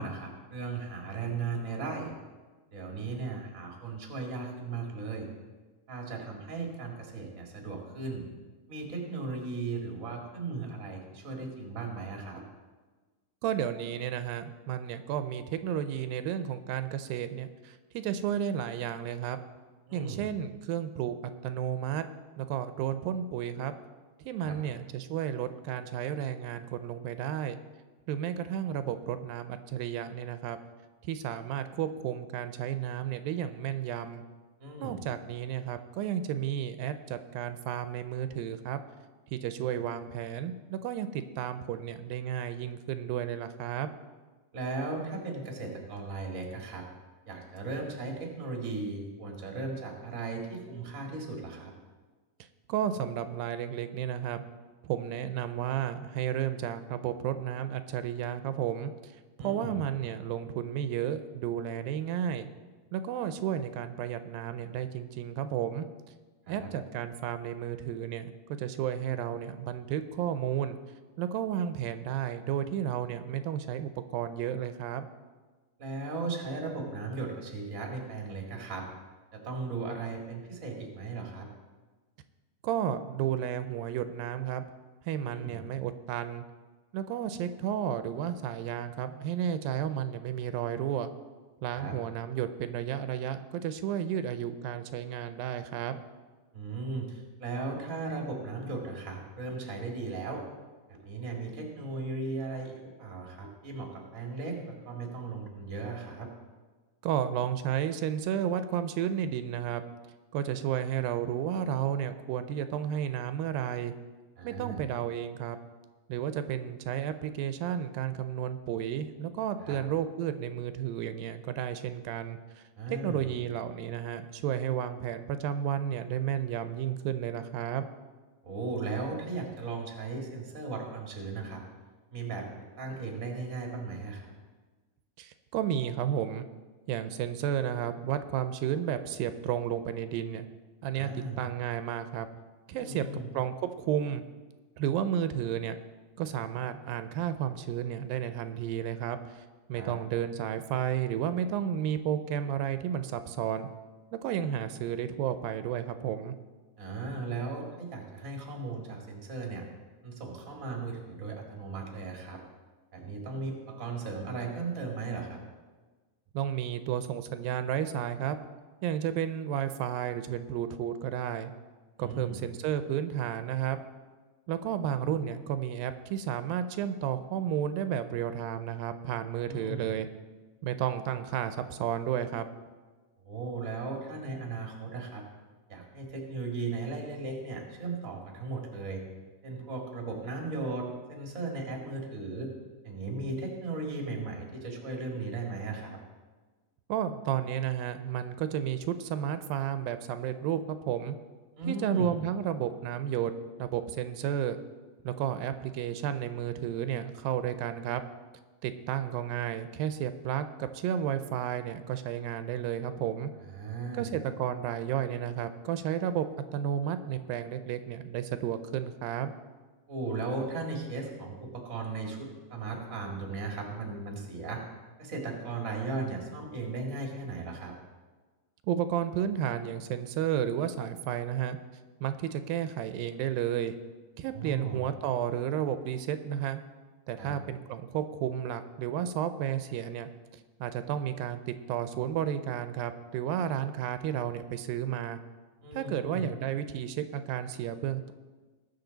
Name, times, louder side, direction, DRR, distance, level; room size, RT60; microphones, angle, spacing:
voice 1, 0.0-2.1 2.7-5.3 5.9-8.3 8.7-12.4 19.9-20.3 24.4-24.6 34.6-35.0 44.5-46.8 47.2-51.7 59.4-59.8 66.5-66.7 75.8-78.9 79.3-81.5 85.3-85.6 91.7-91.9 96.5-100.4 100.9-106.3 114.4-114.9 119.6-119.8 122.8-123.3 128.4-131.6 132.1-134.3 140.9-141.4 142.8-143.3 149.7-149.9 156.8-159.6 160.0-162.4 162.9-165.4 172.0-172.4 179.5-179.9 183.2-185.2 185.7-189.0 189.4-192.5 192.8-196.0 201.6-202.1 213.5-214.1 219.9-224.6 225.0-227.7 234.3-234.8 237.2-237.3 245.6-246.3, right 3 dB, 30° right, 1 dB, 1.7 m, -37 dB
voice 2, 13.4-19.4 19.9-22.1 22.4-23.7 24.2-27.6 28.1-30.6 31.0-34.2 34.8-38.8 39.3-43.9 52.7-54.4 54.8-59.1 59.4-62.5 62.9-65.9 66.5-70.8 71.2-75.1 82.6-84.6 85.1-86.4 86.9-91.1 91.6-96.0 107.0-109.8 110.3-113.9 114.4-115.6 116.1-122.4 122.9-127.9 135.2-136.5 136.9-140.5 140.8-142.3 142.7-143.1 143.3-144.2 144.8-145.8 146.2-149.4 149.7-153.7 154.2-156.4 166.3-168.4 168.8-171.5 172.0-173.8 174.5-180.1 180.6-182.5 196.9-201.2 201.7-203.3 203.6-204.6 205.0-208.0 208.6-213.3 213.9-216.3 216.5-219.3 228.6-231.6 232.0-233.7 234.2-236.6 237.1-240.1 240.6-245.2 245.7-248.1, right 10 dB, 85° right, 11 dB, 2.4 m, -32 dB
19.5 x 6.8 x 3.9 m, 1.3 s
omnidirectional pair, 4.0 m